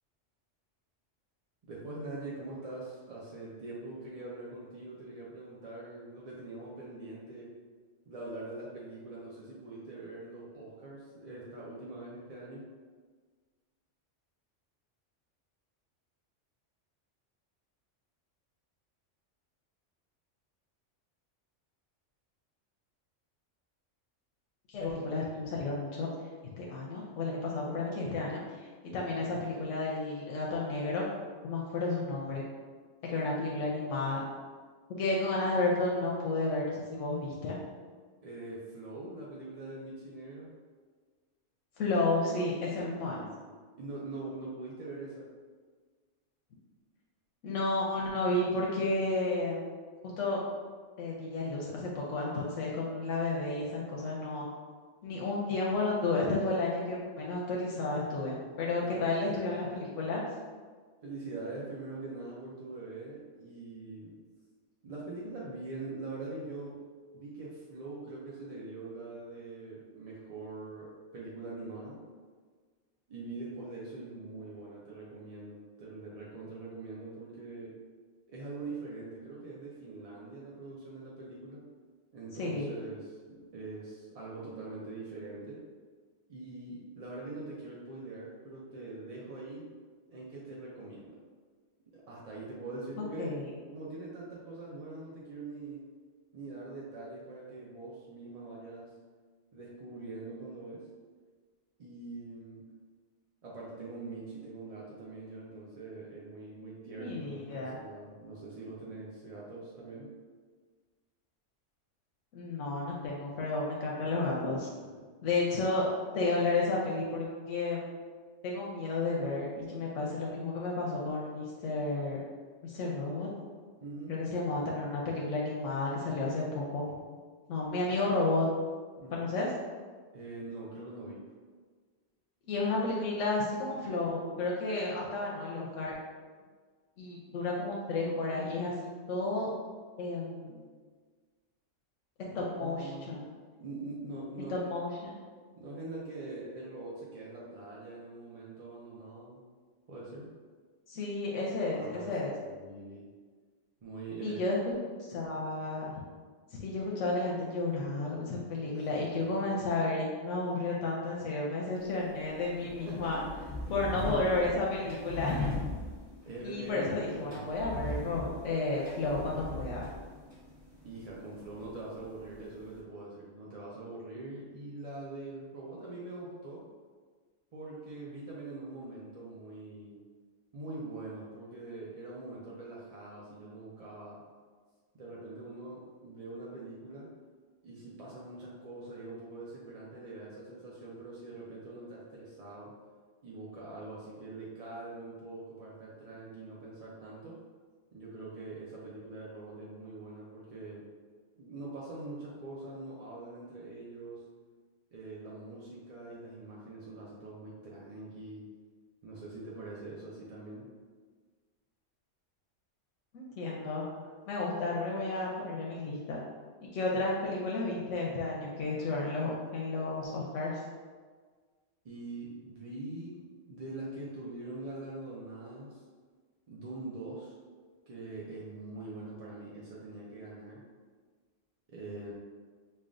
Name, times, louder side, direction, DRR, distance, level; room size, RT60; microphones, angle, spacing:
voice 1, 1.7-7.6 8.1-12.7 38.2-40.5 43.0-45.3 58.8-59.4 61.0-64.2 64.8-66.8 67.1-72.0 73.1-77.7 78.3-81.7 82.1-85.6 86.3-89.7 90.1-91.2 91.9-93.4 93.7-95.8 96.3-98.9 99.5-100.9 101.8-102.6 103.4-110.1 115.0-115.1 123.8-124.2 129.0-129.3 130.1-131.2 142.6-143.3 143.6-144.6 145.5-149.4 149.9-150.3 151.7-153.1 153.8-154.4 159.1-159.4 162.9-163.3 166.2-167.5 170.8-176.7 177.5-180.0 180.5-184.2 184.9-187.1 187.6-192.7 193.2-197.4 197.9-200.8 201.4-204.3 204.9-208.5 209.0-210.7 221.8-225.8 226.5-227.4 227.9-230.6 231.7-232.1, right 2 dB, 50° right, -5 dB, 0.4 m, -43 dB
voice 2, 24.7-26.1 26.6-28.7 28.9-31.1 31.4-32.4 33.0-34.2 34.9-37.6 41.8-43.2 47.4-49.6 50.2-50.4 51.0-54.5 55.0-60.2 82.4-82.7 93.0-93.5 107.0-107.8 112.3-114.7 115.2-115.9 116.1-117.8 118.4-122.2 122.6-123.3 124.1-126.9 127.5-128.5 129.1-129.5 132.5-135.9 137.0-138.7 139.1-139.5 140.0-140.6 142.2-143.2 144.5-145.1 150.9-152.3 154.2-154.6 155.1-155.9 156.5-163.2 163.7-165.4 166.4-169.9 213.1-213.8 214.3-216.2 216.7-220.6, left 2 dB, 85° left, -4 dB, 1.0 m, -32 dB
sound 1, 161.7-172.8, left 2 dB, 15° right, 1.1 m, -40 dB
5.1 x 2.3 x 2.5 m, 1.5 s
omnidirectional pair, 1.2 m